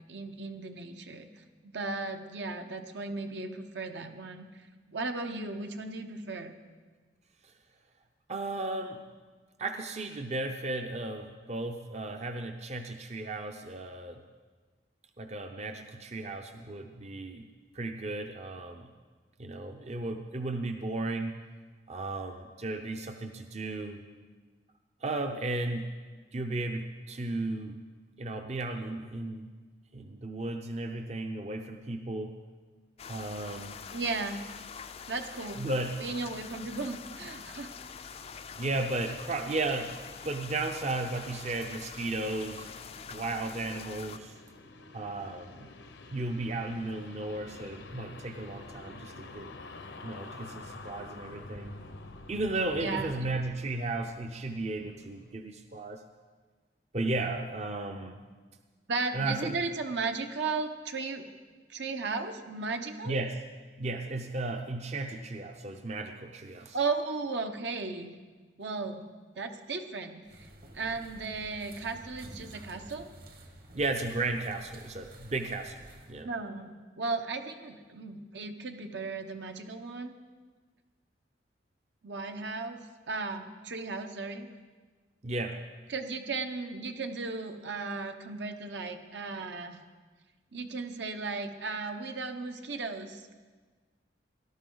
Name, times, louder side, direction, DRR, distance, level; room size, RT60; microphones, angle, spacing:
voice 1, 0.1-1.3 1.6-4.5 4.9-6.5 33.9-34.4 35.1-35.6 36.0-37.7 52.8-53.2 58.9-61.3 61.7-63.2 66.7-68.2 68.6-69.1 69.4-70.5 70.7-73.1 76.2-80.1 82.0-82.8 83.1-84.5 85.9-89.8 90.5-93.3, right 3 dB, 75° right, 6 dB, 1.0 m, -35 dB
voice 2, 8.3-9.0 9.6-14.2 15.2-17.5 17.7-18.9 19.4-21.4 21.9-24.0 25.0-25.9 26.3-27.8 28.2-29.5 29.9-32.3 33.1-33.8 35.6-36.0 38.5-42.7 43.1-44.3 44.9-45.7 46.1-49.5 50.0-51.7 52.3-56.0 56.9-58.2 59.1-59.6 63.1-63.4 63.8-66.8 73.7-75.8 76.1-76.3 85.2-85.6, right 2 dB, 35° right, 6 dB, 0.6 m, -34 dB
sound 1, 33.0-44.2, left 6 dB, 35° left, 0.4 m, -45 dB
sound 2, 36.7-55.3, left 2 dB, 85° left, 1.1 m, -50 dB
sound 3, 70.2-76.2, right 1 dB, 55° right, 1.4 m, -51 dB
18.0 x 12.0 x 3.9 m, 1.4 s
head